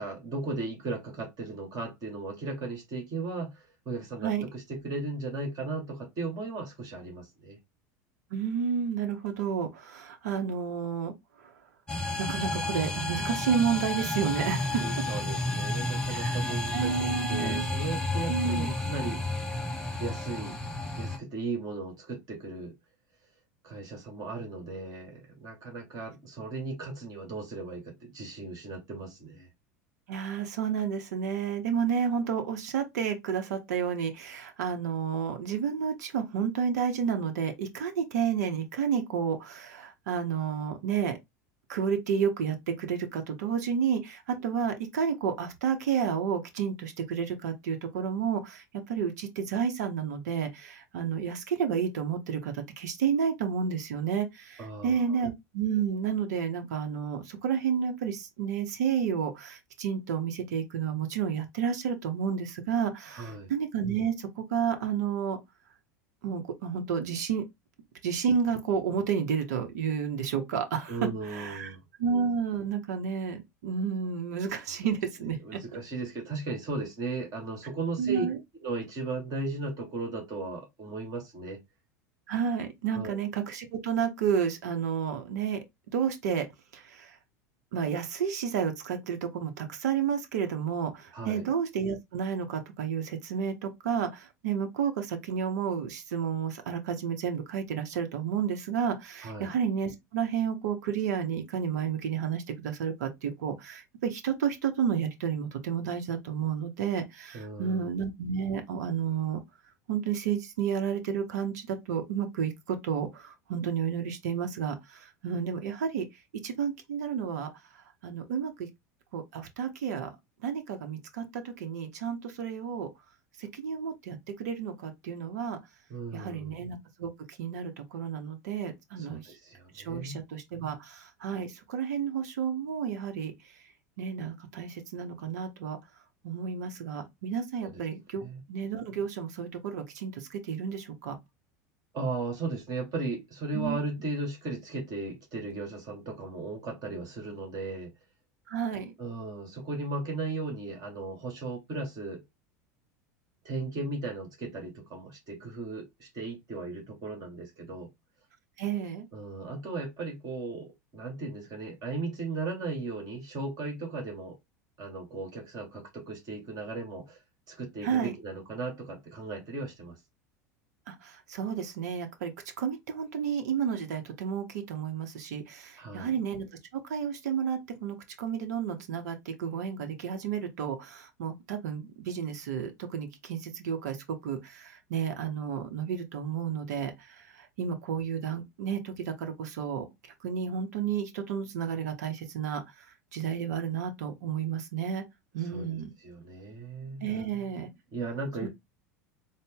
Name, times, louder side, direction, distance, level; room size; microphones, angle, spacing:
voice 1, 0.0-7.6 14.8-17.0 17.3-19.2 20.0-20.6 21.0-22.7 23.6-29.5 54.6-55.2 63.1-63.5 70.9-71.8 75.2-78.3 78.6-81.6 82.9-83.2 91.1-91.5 99.2-99.5 107.3-107.9 125.9-126.5 129.0-130.2 137.6-137.9 138.2-138.4 141.9-147.9 149.0-152.2 153.4-157.9 159.1-164.4 164.8-167.2 167.5-170.0 175.8-176.2 195.4-195.8 196.0-197.3 197.9-198.5, right 3 dB, 40° right, 1.7 m, -36 dB
voice 2, 8.3-11.1 11.4-11.5 12.2-14.8 16.1-16.4 16.7-17.6 18.3-18.7 30.1-41.2 41.7-65.4 66.2-67.4 68.0-71.7 72.0-75.6 78.0-78.3 82.3-85.6 85.9-86.5 86.7-87.2 87.7-109.4 109.9-116.1 116.4-117.5 118.0-118.7 119.1-120.1 120.4-122.9 123.4-125.6 126.1-127.1 127.4-129.3 129.7-133.3 134.0-135.8 136.2-138.2 138.5-141.2 143.5-143.8 148.5-148.9 158.6-159.1 167.8-168.1 170.9-172.3 172.6-184.0 184.2-189.8 190.2-192.6 193.1-195.0 195.3-195.9 197.0-197.7 198.4-198.5, right 7 dB, 70° right, 0.7 m, -31 dB
sound 1, 11.9-21.2, left 2 dB, 10° left, 1.1 m, -31 dB
3.9 x 2.0 x 3.5 m
hypercardioid pair, 85°, 9 cm